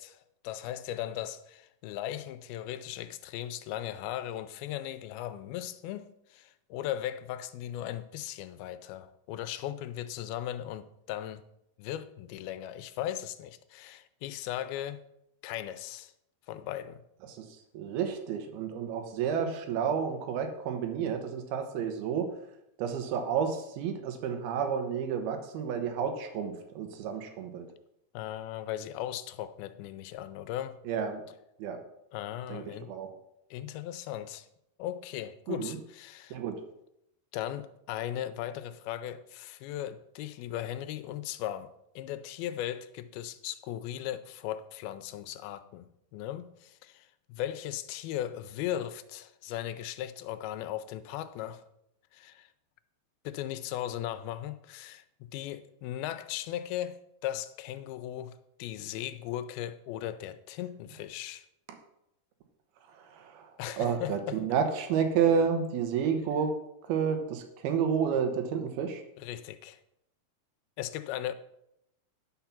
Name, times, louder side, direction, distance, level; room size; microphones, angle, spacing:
voice 1, 0.0-11.4 11.8-15.0 15.4-16.1 16.5-17.0 28.1-30.8 32.1-32.9 33.5-34.5 34.8-36.4 37.3-51.6 52.1-52.5 53.2-61.5 63.6-64.5 69.2-69.8 70.8-71.3, left 12 dB, 85° left, 2.5 m, -37 dB
voice 2, 17.7-22.3 22.8-27.7 30.9-31.2 31.6-31.8 32.5-32.6 32.9-33.1 35.5-35.8 36.3-36.6 62.9-66.5 66.9-69.0, right 7 dB, 85° right, 2.9 m, -30 dB
11.0 x 5.8 x 5.8 m
omnidirectional pair, 4.3 m